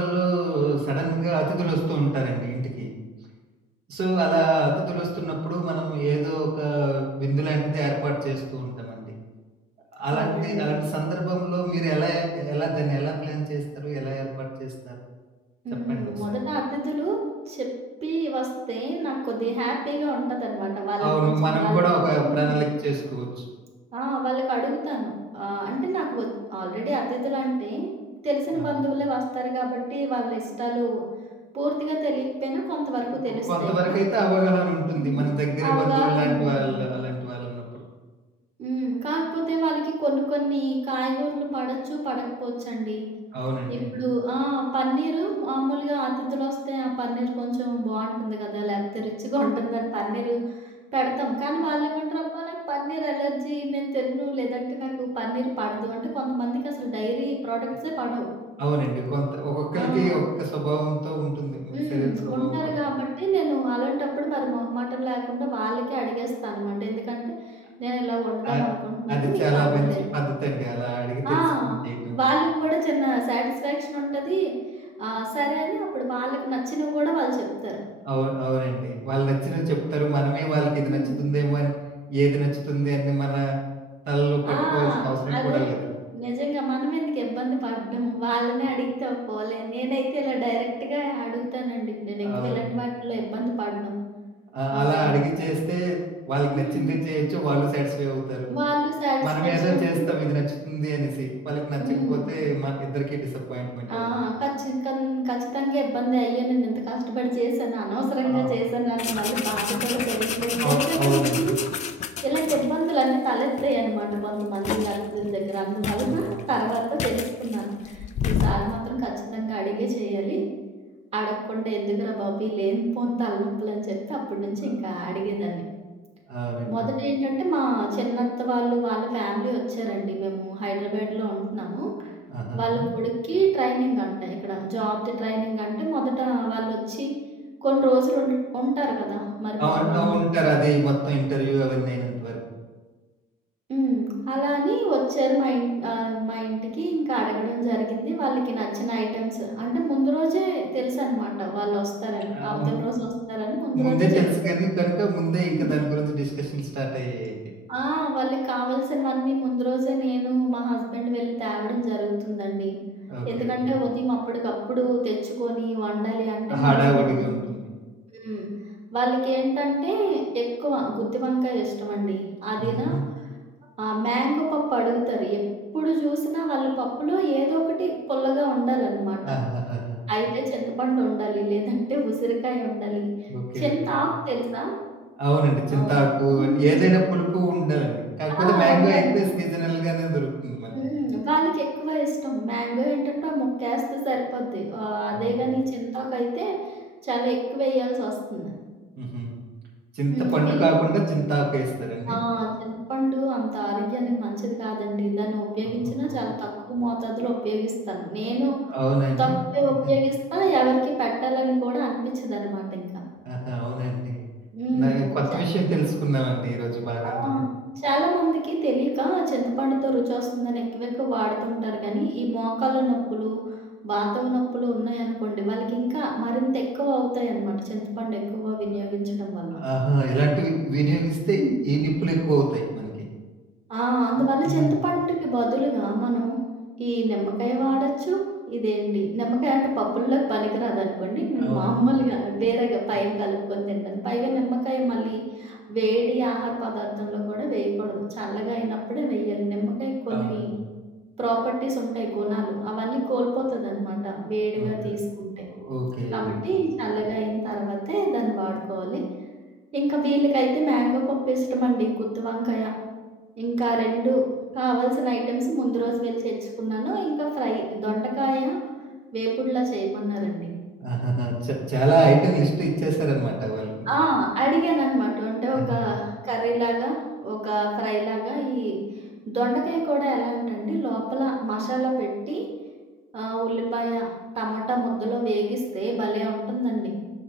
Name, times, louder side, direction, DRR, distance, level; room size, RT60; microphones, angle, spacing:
voice 1, 0.0-2.9 3.9-9.1 9.9-14.9 15.9-16.1 21.0-23.4 28.5-28.7 33.3-37.8 43.3-43.9 58.6-62.8 68.4-68.7 69.1-71.5 71.8-72.2 78.0-81.7 82.1-83.6 84.1-85.8 92.2-92.8 94.5-96.0 96.3-98.5 99.2-104.3 108.2-108.5 110.6-111.6 116.0-116.2 126.3-126.8 132.3-132.9 139.6-142.4 152.3-152.7 153.7-157.3 163.1-163.5 166.5-167.6 172.6-173.1 179.2-180.1 183.3-184.0 185.2-190.8 195.1-195.4 199.0-199.4 199.9-202.2 205.8-206.2 208.7-209.4 209.8-209.9 213.2-214.3 214.7-217.4 229.5-233.1 234.4-234.7 241.4-241.7 250.1-250.5 254.6-254.9 255.5-256.6 270.8-273.9 275.5-275.8, right 2 dB, 70° right, -2 dB, 1.4 m, -25 dB
voice 2, 10.1-10.7 15.6-17.7 18.0-21.8 22.2-22.6 23.9-27.9 28.2-31.0 31.5-34.0 34.9-35.3 35.6-36.8 38.6-43.1 43.7-58.3 59.7-60.1 61.7-67.2 67.5-70.0 71.2-71.8 72.1-74.5 75.0-77.9 80.8-81.2 84.4-85.7 86.1-93.9 94.7-95.1 96.5-96.9 98.5-100.1 101.8-102.3 103.9-111.5 112.2-120.5 121.1-125.6 126.7-132.1 132.5-137.1 137.6-140.2 143.7-154.2 155.5-155.7 157.7-162.8 163.2-167.4 168.1-168.5 168.9-173.0 173.8-175.4 175.7-179.4 180.1-184.7 185.7-185.9 186.3-186.8 188.3-189.1 190.7-198.5 200.1-200.7 202.1-208.6 209.2-213.0 214.5-215.4 217.0-217.4 217.8-229.6 231.3-231.6 233.7-236.4 236.8-250.5 251.2-255.4 256.1-259.0 259.7-262.7 263.4-264.2 264.5-268.6 269.1-270.5 273.8-282.5 283.1-286.9, right 1 dB, 35° right, -1 dB, 1.5 m, -26 dB
sound 1, 109.0-113.0 113.6-113.7 114.1-115.1 115.6-115.7 115.8-118.7, left 8 dB, 45° left, 0.4 m, -30 dB
6.2 x 5.7 x 3.9 m, 1.3 s
cardioid pair, 110°, 17 cm